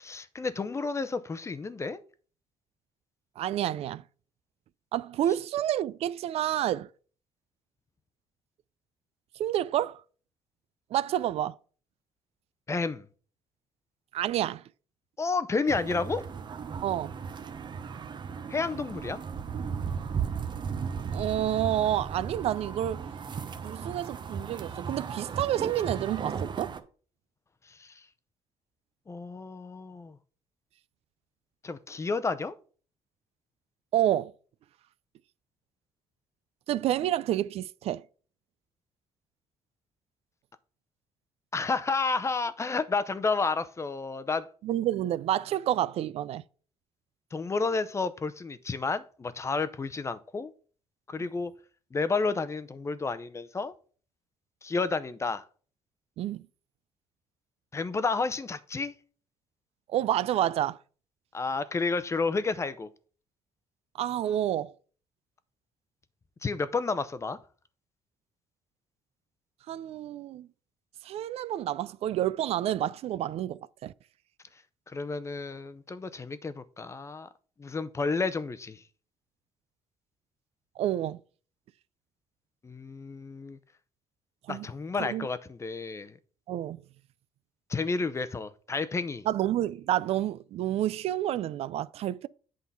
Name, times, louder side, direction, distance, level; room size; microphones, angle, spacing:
voice 1, 0.0-2.0 12.7-13.1 15.2-16.2 18.5-19.2 27.7-28.0 29.1-30.2 31.6-32.5 41.5-44.5 47.3-50.5 51.1-51.5 51.9-53.7 54.6-55.4 57.7-58.9 61.3-62.9 66.4-67.4 74.9-77.3 77.6-78.8 82.6-83.6 84.5-86.2 87.7-89.2, left 4 dB, 25° left, 0.6 m, -31 dB
voice 2, 3.4-4.0 4.9-6.9 9.4-10.0 10.9-11.6 14.1-14.6 16.8-17.2 21.1-23.1 23.6-26.8 33.9-34.3 36.7-38.1 44.6-46.4 56.2-56.4 59.9-60.8 64.0-64.7 69.7-70.5 71.0-73.9 80.8-81.2 84.5-84.7 85.0-85.3 86.5-86.8 89.3-92.3, right 12 dB, 65° right, 0.4 m, -29 dB
sound 1, 15.7-26.8, right 6 dB, 40° right, 0.9 m, -36 dB
8.4 x 3.8 x 5.6 m
cardioid pair, 95°, 11 cm